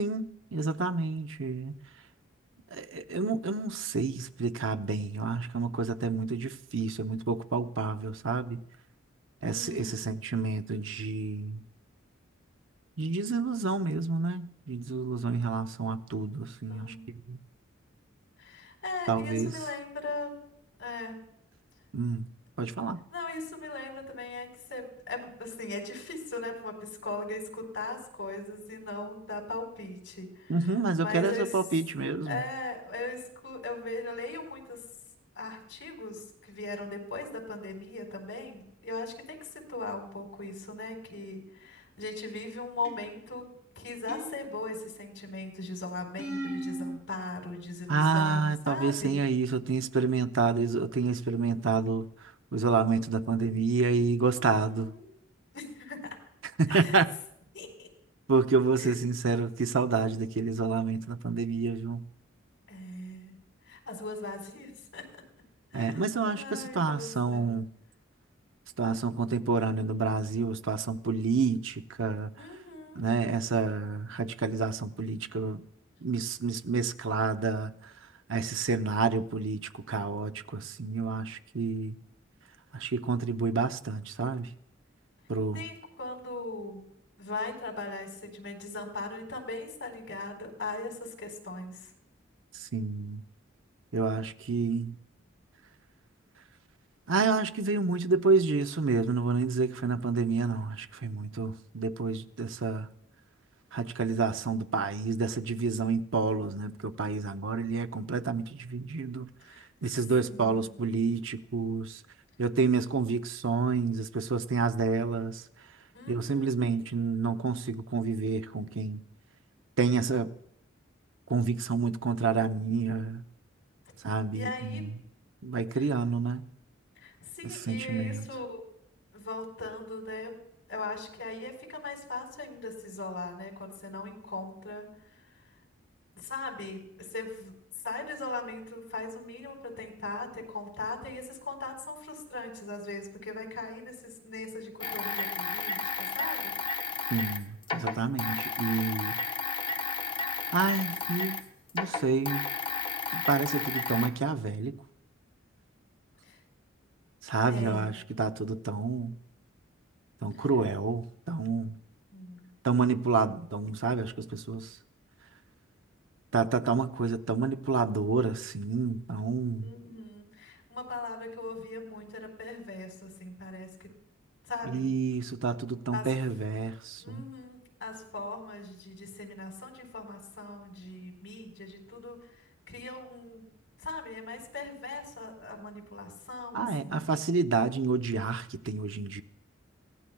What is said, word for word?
Sim, exatamente. É, Eu não, eu não sei explicar bem, eu acho que é uma coisa até muito difícil, é muito pouco palpável, sabe? Esse, esse sentimento de, de desilusão mesmo, né? De desilusão em relação a tudo, assim, acho que É, isso me talvez. lembra. É, Hum, pode falar. não, isso me lembra também é que você, é, assim, é difícil, né, para uma psicóloga escutar as coisas e não dar palpite. Uhum, mas eu quero Mas é eu, seu es- palpite mesmo. é, eu, escu, eu vejo, eu leio muitos artigos que vieram depois da pandemia também. Eu acho que tem que situar um pouco isso, né, que a gente vive um momento que exacerbou esses sentimentos de isolamento, de desamparo, de desilusão, Ah, talvez tenha sabe? isso. Eu tenha experimentado, isso- eu tenha experimentado o isolamento da pandemia e gostado. Porque eu vou ser sincero, que saudade daquele isolamento da pandemia, viu? As ruas vazias. É, mas eu acho que a Ai, Deus do céu. situação, situação contemporânea do Brasil, a situação política, Uhum. né, essa radicalização política mes- mes- mesclada a esse cenário político caótico, assim, eu acho que acho que contribui bastante, sabe? Pro... Nem quando vai trabalhar esse sentimento de desamparo, ele também está ligado a essas questões. Sim, eu acho que. Ah, eu acho que veio muito depois disso mesmo. Não vou nem dizer que foi na pandemia, não. Acho que foi muito depois dessa radicalização do país, dessa divisão em polos, né? Porque o país agora ele é completamente dividido nesses dois polos Sim. políticos. Eu tenho minhas convicções, as pessoas têm as delas. Eu Uhum. simplesmente não consigo conviver com quem tem essa convicção muito contrária à minha, E sabe? aí, E vai criando, né? Esse sim, e isso sentimento. voltando, né? Eu acho que aí fica mais fácil ainda se isolar, né? Quando você não encontra, sabe? Você sai do isolamento, faz o mínimo para tentar ter contato, e esses contatos são frustrantes às vezes, porque vai cair nesses, nessa dicotomia política, sabe? Sim, exatamente. E, ai, e não sei, parece tudo tão maquiavélico, sabe? Eu É. acho que tá tudo tão, tão cruel, tão, tão manipulado, tão, sabe? Acho que as pessoas tá, tá, tá uma coisa tão manipuladora assim, tão, Uhum. Uma palavra que eu ouvia muito era perverso, assim, parece que, sabe, isso, tá tudo tão as, perverso. uhum, as formas de disseminação de informação, de mídia, de tudo, criam, um, sabe, é mais perverso a, a manipulação, Ah, é, a assim. facilidade em odiar que tem hoje em dia.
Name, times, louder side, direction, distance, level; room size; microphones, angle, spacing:
voice 1, 0.0-1.7 2.7-8.6 9.4-11.6 13.0-17.4 19.1-19.5 21.9-22.3 22.6-23.0 30.5-32.4 47.9-52.1 52.5-54.9 56.6-57.1 58.3-62.0 65.7-67.7 68.8-72.3 73.0-75.6 76.0-77.9 78.3-82.0 82.7-84.5 85.3-85.6 92.5-93.2 93.9-95.0 97.1-102.9 103.7-109.3 109.8-112.0 112.4-115.4 116.1-119.0 119.8-120.3 121.3-123.2 124.0-124.9 125.4-126.4 127.7-128.3 147.1-149.2 150.5-151.4 151.7-152.4 153.1-154.8 157.2-159.2 160.2-161.8 162.6-164.8 166.3-169.7 174.6-177.2 186.5-189.2, right 4 dB, 75° right, 0.7 m, -29 dB
voice 2, 9.4-10.1 16.7-17.0 18.4-20.4 20.8-21.2 23.1-30.6 31.0-31.5 32.3-34.8 35.3-43.5 43.8-49.2 54.3-55.1 55.5-56.1 56.7-57.0 57.5-57.9 58.8-59.0 62.7-63.4 63.7-65.1 65.7-67.6 72.4-73.1 85.5-86.9 87.2-91.9 109.4-109.7 110.2-110.8 115.9-116.7 124.3-124.8 125.7-125.8 126.9-128.7 129.1-130.3 130.7-134.9 136.2-146.6 146.9-147.0 156.3-156.4 157.5-157.9 162.1-162.5 169.6-173.9 174.5-174.9 175.9-176.1 177.0-182.2 182.7-183.4 183.8-187.0, left 3 dB, 65° left, 4.2 m, -39 dB
sound 1, 42.8-43.3 44.1-45.0 46.2-47.0, right 1 dB, 10° right, 2.7 m, -37 dB
sound 2, 144.8-151.4 151.7-154.1, left 4 dB, 25° left, 0.7 m, -33 dB
23.0 x 17.5 x 2.3 m
head